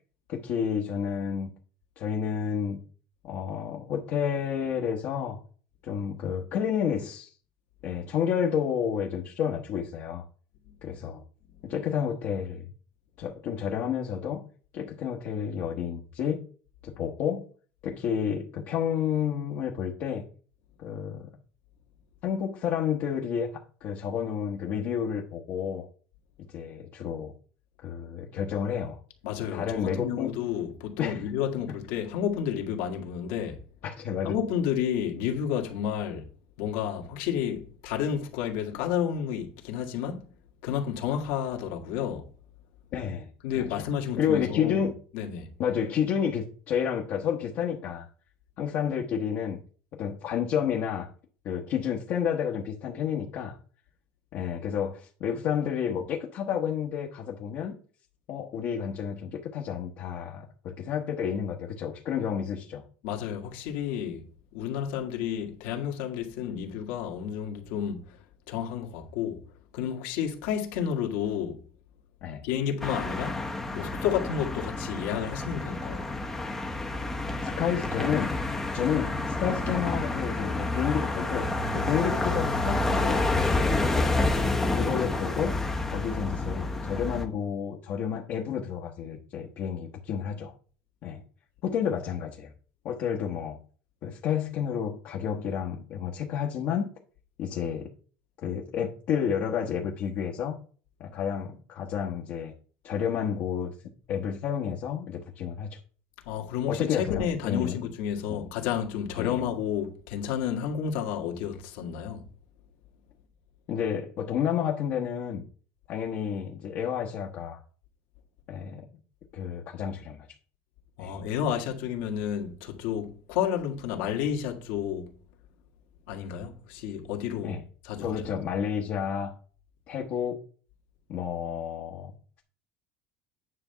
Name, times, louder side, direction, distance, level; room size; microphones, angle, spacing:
voice 1, 0.3-1.5 2.0-2.8 3.2-5.4 5.8-7.3 7.8-10.2 10.8-11.2 11.6-12.7 13.2-14.4 14.7-16.4 16.8-17.4 17.8-20.2 20.8-21.3 22.2-23.5 23.8-25.9 26.5-27.3 27.8-29.0 29.5-30.3 31.0-31.2 33.8-34.3 42.9-43.9 44.2-44.9 45.6-48.1 48.6-49.6 50.0-51.1 51.4-53.6 54.3-57.7 58.3-62.8 72.2-72.4 77.4-81.5 81.7-84.0 84.7-85.6 85.9-90.5 91.0-91.2 91.6-92.5 92.8-93.6 94.0-96.9 97.4-97.9 98.4-100.5 101.0-102.5 102.8-103.7 104.1-105.8 106.7-107.8 108.3-108.4 109.2-109.4 113.7-115.4 115.9-117.6 118.5-118.9 119.3-120.3 121.0-121.2 127.4-127.6 128.0-129.3 129.9-130.4 131.1-132.1, left 8 dB, 40° left, 1.1 m, -30 dB
voice 2, 29.2-33.6 34.2-36.3 36.6-40.3 40.6-42.3 43.4-44.8 45.1-45.5 63.0-64.3 64.5-68.2 68.5-69.4 69.7-71.6 72.4-73.4 73.7-76.0 106.3-112.2 121.0-125.1 126.1-128.5, left 9 dB, 75° left, 1.8 m, -31 dB
sound 1, 72.8-87.3, left 2 dB, 5° left, 0.8 m, -29 dB
9.7 x 3.4 x 6.7 m
cardioid pair, 170°, 6 cm